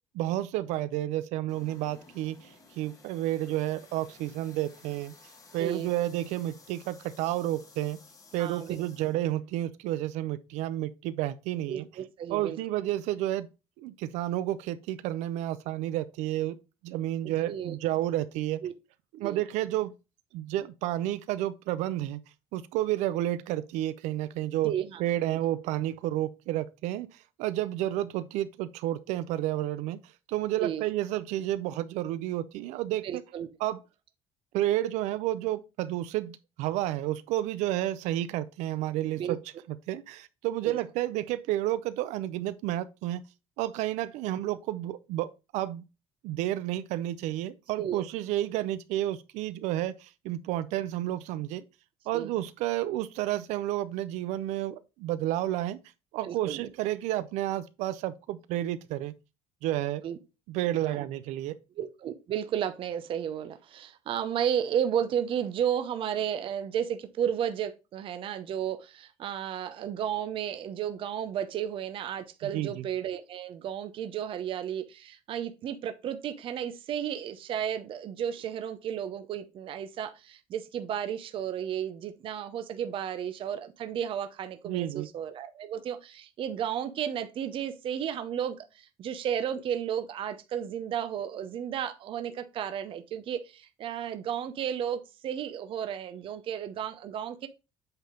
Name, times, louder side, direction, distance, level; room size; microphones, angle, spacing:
voice 1, 0.1-5.1 5.5-8.0 8.3-11.9 12.3-13.5 13.8-16.6 16.8-18.6 19.1-19.9 20.3-22.2 22.5-24.7 25.0-30.0 30.3-33.2 33.6-33.8 34.5-39.4 39.7-43.2 43.6-45.8 46.2-51.6 52.1-55.8 56.1-59.1 59.6-60.0 60.5-61.5 72.4-72.9 84.6-85.1, right 14 dB, 90° right, 0.5 m, -31 dB
sound 1, 1.5-9.2, left 4 dB, 30° left, 1.3 m, -55 dB
voice 2, 5.6-5.9 8.4-8.8 11.7-12.6 17.2-17.8 18.6-18.7 19.2-19.4 24.6-25.0 30.6-30.8 33.0-33.5 39.2-39.4 40.6-40.8 47.8-48.0 52.1-52.3 56.2-56.6 60.0-60.2 60.8-61.1 61.8-97.5, right 9 dB, 50° right, 0.7 m, -33 dB
8.1 x 3.5 x 3.8 m
cardioid pair, 135°, 12 cm